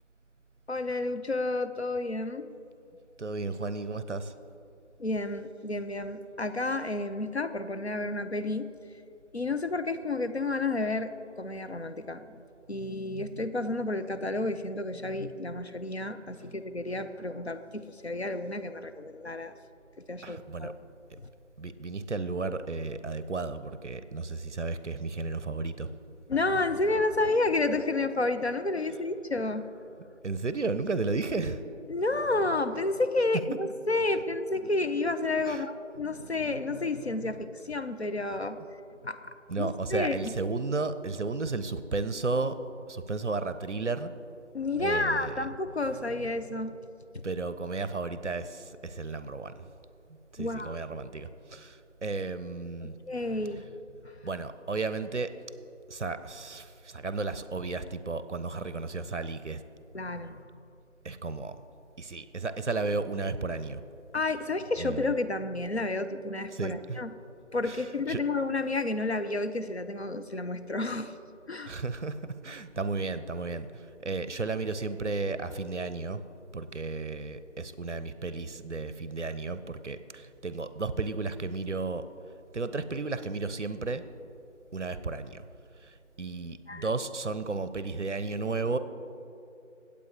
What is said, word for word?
Hola Lucho, ¿todo bien? Todo bien, Juani, ¿cómo estás? Bien, bien, bien. Acá eh, me estaba por poner a ver una peli y no sé por qué es como que tengo ganas de ver comedia romántica. Y estoy pasando por el catálogo y siento que ya vi la mayoría, así que te quería preguntar, tipo, si había alguna que me recomendaras que te haya Bueno, gustado. eh, vi- viniste al lugar eh, adecuado porque no sé si sabes que es mi género favorito. No, en serio no sabía que era tu género favorito, nunca lo hubiese dicho. ¿En serio? ¿Nunca te lo dije? No, pensé que, no sé, pensé que iba a ser algo más, no sé, no sé si ciencia ficción, pero ah, no No, o sea, el sé. segundo, el segundo es el suspenso, suspenso barra thriller, Mirá, eh, tampoco sabía eso. pero comedia favorita es, es el number one. Sí, sí, Wow, comedia romántica. Em, ok. bueno, obviamente, sa- sacando las obvias, tipo cuando Harry conoció a Sally, que es, Claro. es como... Y sí, esa, esa la veo una vez por año. Ay, ¿sabes que yo creo Eh, que también la veo tipo una vez por sí. año? Porque siempre Yo, tengo alguna amiga que no la vio y que se la tengo, se la muestro. Está muy bien, está muy bien. Eh, yo la miro siempre a fin de año porque es una de mis pelis de fin de año porque tengo dos películas que miro, tengo tres películas que miro siempre una vez por año y dos son como pelis de año nuevo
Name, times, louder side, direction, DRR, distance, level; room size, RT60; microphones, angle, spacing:
voice 1, 0.7-2.5 5.0-8.7 9.3-11.1 11.4-12.4 12.7-19.5 20.0-20.7 21.1-21.3 26.3-29.7 31.9-38.6 39.0-40.3 44.5-46.8 47.1-47.3 50.4-50.8 52.8-54.2 59.9-60.5 64.1-67.1 67.5-71.1 71.5-71.7 86.7-86.9, left 2 dB, 55° left, 9 dB, 0.5 m, -31 dB
voice 2, 3.2-4.3 20.2-20.7 21.6-25.9 30.2-31.6 35.5-35.6 39.5-42.6 42.9-44.1 44.8-45.3 47.2-49.7 50.1-53.0 54.2-55.4 55.9-59.6 61.0-61.6 62.0-63.8 64.8-65.1 66.5-67.0 67.6-68.2 71.7-76.2 76.5-82.1 82.5-84.0 84.7-85.4 85.8-88.8, right 3 dB, 65° right, 12 dB, 0.6 m, -33 dB
17.0 x 8.3 x 2.9 m, 2.7 s
figure-of-eight pair, 175°, 38 cm